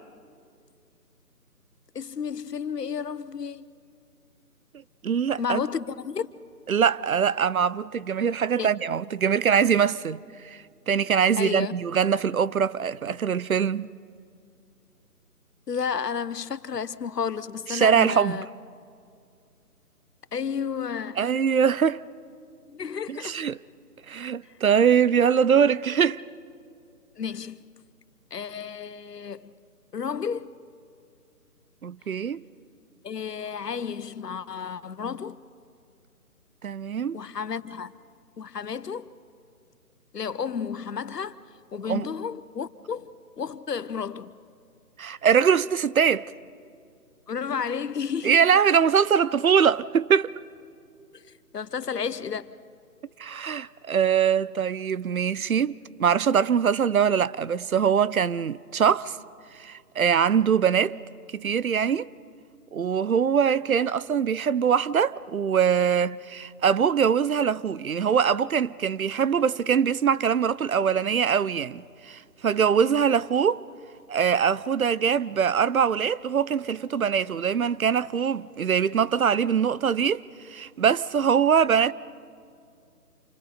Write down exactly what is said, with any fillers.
اسم الفيلم ايه يا ربي؟ لا معبود الجماهير. لا لا، معبود الجماهير حاجة ايه؟ تانية. معبود الجماهير كان عايز يمثل، تاني كان عايز ايوه. يغني وغنى في الأوبرا في, في آخر الفيلم. لا انا مش فاكره اسمه خالص، بس انا شارع الحب. ال... ايوه. أيوه. طيب يلا دورك. ماشي. آه... راجل اوكي. آه... عايش مع مراته تمام. وحماتها وحماته، لا امه وحماتها أم وبنتهم واخته واخت مراته. الراجل وست ستات. برافو عليكي. يا لهوي، ده مسلسل الطفولة. ده مسلسل عشق ده. آه طيب ماشي. معرفش هتعرفي المسلسل ده ولا لأ، بس هو كان شخص آه عنده بنات كتير يعني، وهو كان اصلا بيحب واحدة وابوه جوزها لاخوه. يعني هو ابوه كان كان بيحبه، بس كان بيسمع كلام مراته الاولانية قوي يعني، فجوزها لاخوه. آه، اخوه ده جاب اربع ولاد، وهو كان خلفته بنات، ودايما كان اخوه زي بيتنطط عليه بالنقطة دي. بس هو بنات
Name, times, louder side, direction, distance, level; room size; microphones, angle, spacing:
voice 1, 1.9-3.7 5.4-6.3 8.5-8.7 11.4-11.7 15.7-18.5 20.3-21.3 22.7-23.5 27.2-27.7 28.3-29.5 29.9-30.5 33.0-35.4 37.1-37.9 38.4-39.1 40.1-41.4 41.7-44.3 47.3-48.5 51.5-52.5 72.8-73.0, left 6 dB, 85° left, 1.0 m, -32 dB
voice 2, 5.0-5.6 6.7-13.9 17.7-18.4 21.2-22.0 23.1-23.6 24.1-26.2 31.8-32.4 36.6-37.2 41.9-42.1 45.0-46.3 48.2-50.3 53.2-55.7 56.0-59.2 59.5-61.0 61.3-62.1 62.7-73.6 74.1-80.2 80.5-81.9, right 7 dB, 65° right, 0.6 m, -23 dB
28.0 x 24.0 x 5.1 m
figure-of-eight pair, 160°, 47 cm